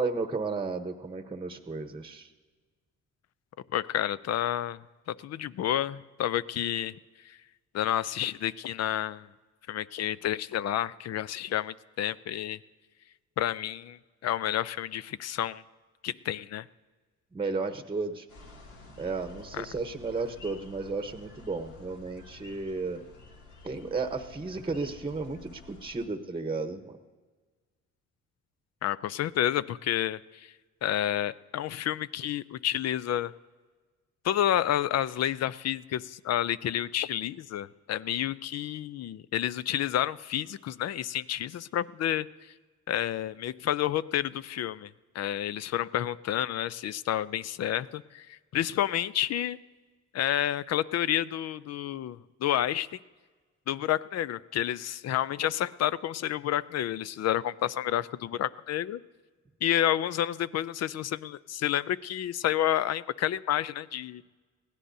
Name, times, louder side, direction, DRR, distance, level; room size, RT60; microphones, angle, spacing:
voice 1, 0.0-2.3 17.3-18.3 19.0-23.0 23.6-27.0, right 3 dB, 15° right, 7 dB, 1.0 m, -33 dB
voice 2, 3.7-4.8 5.1-6.9 7.2-7.4 7.7-9.3 9.7-12.6 13.4-15.6 16.0-16.7 19.5-19.7 28.8-30.5 30.8-33.3 34.2-42.3 42.9-49.6 50.1-52.9 53.7-59.0 59.6-64.2, left 11 dB, 60° left, 17 dB, 0.5 m, -30 dB
sound 1, 18.3-26.1, left 3 dB, 75° left, 2.5 m, -51 dB
21.5 x 16.0 x 2.7 m, 1.3 s
cardioid pair, 90°, 30 cm